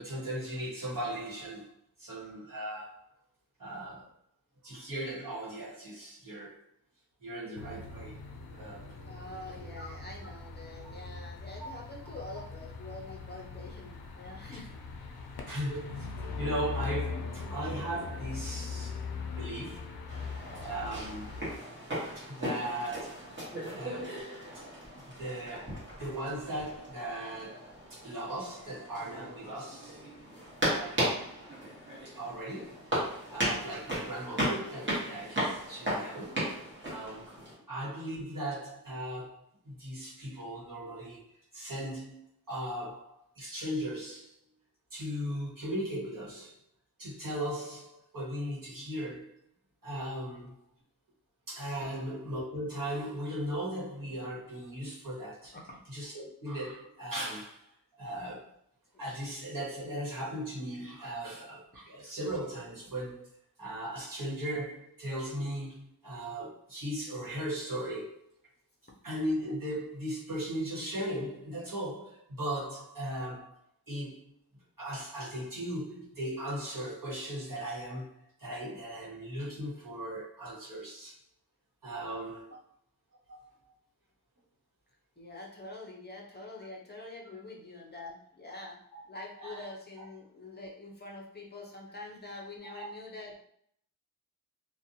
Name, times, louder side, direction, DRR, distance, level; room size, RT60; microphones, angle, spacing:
voice 1, 0.0-3.0 3.6-4.1 4.6-6.6 7.2-8.2 8.5-9.0 9.8-9.9 15.3-18.9 19.3-19.9 20.5-21.5 22.1-23.3 23.7-24.2 24.5-24.7 25.1-30.0 30.6-31.1 32.1-32.9 33.3-36.5 36.9-37.4 37.7-39.4 39.6-41.2 41.5-44.3 44.9-46.5 47.0-49.4 49.8-50.5 51.5-55.6 55.9-57.7 58.0-58.5 59.0-63.3 63.6-68.2 69.0-73.6 73.9-74.2 74.8-81.2 81.8-82.5 83.3-83.5 88.9-89.0 89.4-89.7 90.0-90.1 92.6-92.8, right 1 dB, 60° right, -7 dB, 1.3 m, -38 dB
sound 1, 7.5-21.6, left 4 dB, 85° left, 0.5 m, -41 dB
voice 2, 9.1-14.7 55.5-55.8 58.9-59.0 82.5-82.6 85.2-88.8 89.0-93.4, left 2 dB, 25° left, -1 dB, 0.6 m, -45 dB
sound 2, 20.1-37.5, right 1 dB, 30° right, 1.1 m, -36 dB
2.5 x 2.2 x 2.7 m, 0.66 s
wide cardioid pair, 100°, 38 cm